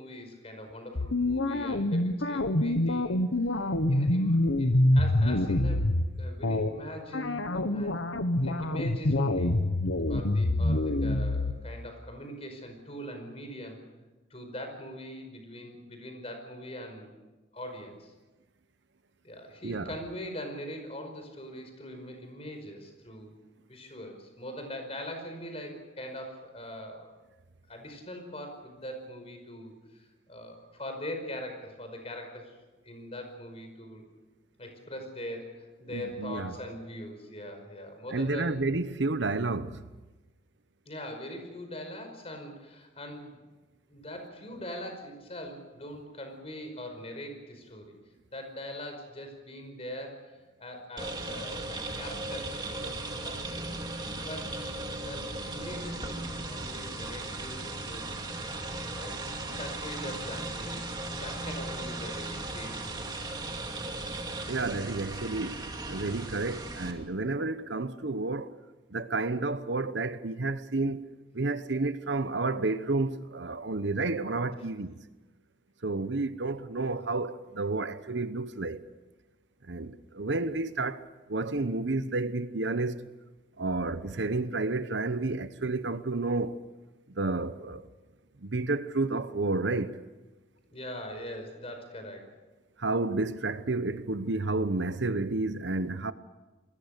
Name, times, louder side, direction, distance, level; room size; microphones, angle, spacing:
voice 1, 0.0-3.2 3.5-5.9 6.1-8.0 8.4-9.6 10.1-13.8 14.3-17.1 17.5-18.1 19.2-23.3 23.7-27.1 27.7-32.5 32.9-34.1 34.6-38.5 40.9-43.4 43.9-47.9 48.3-53.7 54.2-54.6 55.0-58.2 58.5-60.9 61.2-63.3 90.7-92.3, equal, 30° left, 5.2 m, -42 dB
sound 1, 1.0-6.1 6.4-6.7 7.1-11.5, left 1 dB, 90° left, 1.4 m, -26 dB
voice 2, 35.9-36.5 38.1-39.9 64.5-68.5 68.9-71.1 71.3-75.0 75.8-78.8 79.6-83.1 83.6-86.6 87.1-87.9 88.4-90.0 92.8-96.1, right 3 dB, 70° right, 1.0 m, -31 dB
sound 2, 51.0-66.9, right 2 dB, 20° right, 2.4 m, -37 dB
29.0 x 21.0 x 6.7 m
head